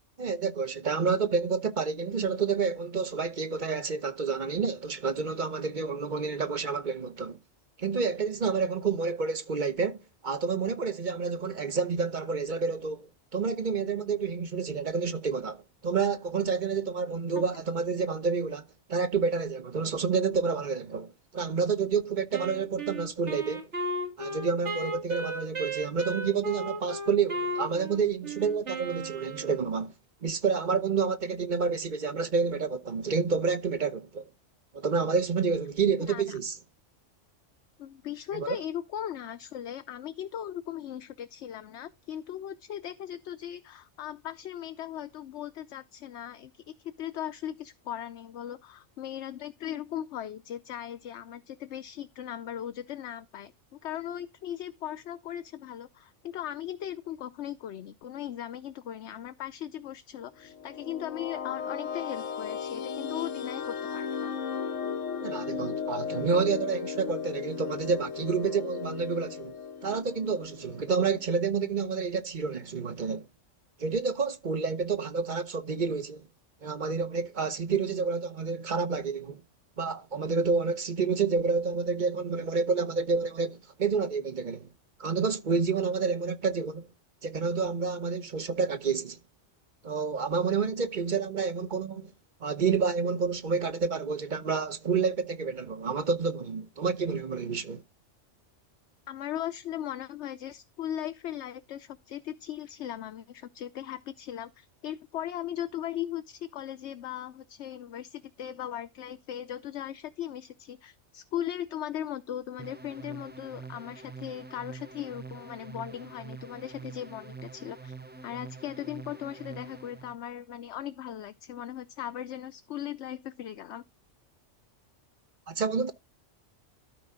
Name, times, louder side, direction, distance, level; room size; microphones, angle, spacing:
voice 1, 0.2-7.4 7.8-10.0 10.2-18.6 18.9-23.6 24.2-29.9 30.2-34.3 34.7-36.6 38.3-38.6 65.2-69.5 69.8-73.3 73.8-76.2 76.6-79.4 79.8-84.7 85.0-86.9 87.2-89.2 89.8-92.1 92.4-97.8 125.5-125.9, right 5 dB, 45° right, 0.9 m, -29 dB
Wind instrument woodwind instrument, 22.3-29.8, right 2 dB, 70° right, 2.6 m, -35 dB
voice 2, 36.1-36.4 37.8-64.3 99.1-117.9 118.2-123.8, left 11 dB, 70° left, 1.0 m, -38 dB
sound 1, 60.4-71.3, left 7 dB, 90° left, 1.3 m, -36 dB
sound 2, 112.6-120.1, right 4 dB, 15° right, 0.4 m, -45 dB
13.0 x 5.5 x 3.7 m
omnidirectional pair, 1.3 m